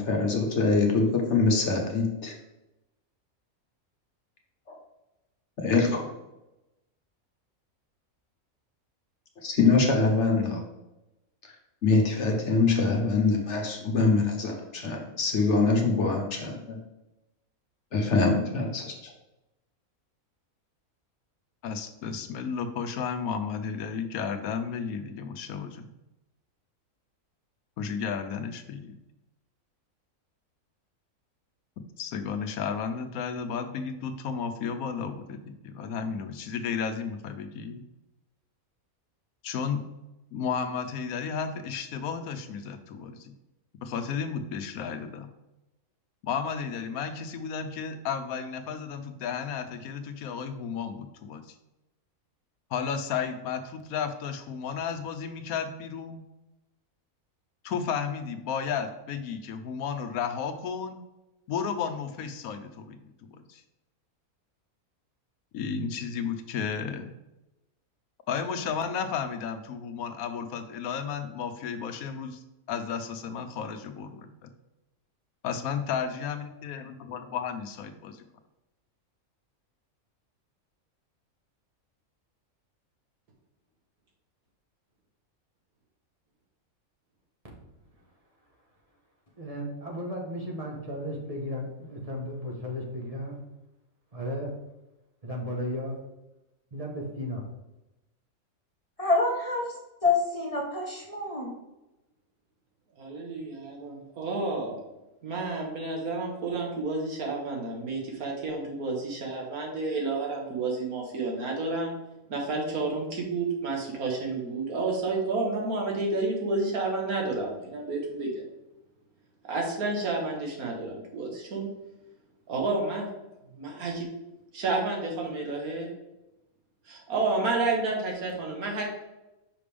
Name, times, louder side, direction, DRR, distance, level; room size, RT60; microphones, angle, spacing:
voice 1, 0.0-2.3 5.6-6.0 9.4-10.6 11.4-11.5 11.8-16.8 17.9-19.1, left 3 dB, 55° left, 2 dB, 1.3 m, -24 dB
voice 2, 21.6-25.9 27.8-29.0 32.0-37.8 39.4-39.8 40.3-43.3 43.8-45.3 46.2-51.5 52.7-56.2 57.6-61.0 61.5-63.0 63.3-63.6 65.5-67.1 68.3-72.4 72.7-74.5 75.4-78.2, left 6 dB, 80° left, 8 dB, 1.1 m, -33 dB
voice 3, 89.4-93.4 94.1-94.5 95.2-96.0 96.7-97.4, equal, 25° right, -2 dB, 1.2 m, -34 dB
voice 4, 99.0-99.6 100.0-101.5, left 3 dB, 30° left, -1 dB, 0.8 m, -26 dB
voice 5, 103.0-104.8 105.2-111.9 112.3-118.4 119.5-121.7 122.5-123.1 123.6-124.1 124.5-125.9 126.9-128.8, right 3 dB, 85° right, -1 dB, 1.9 m, -30 dB
5.8 x 5.1 x 3.4 m, 0.97 s
omnidirectional pair, 1.5 m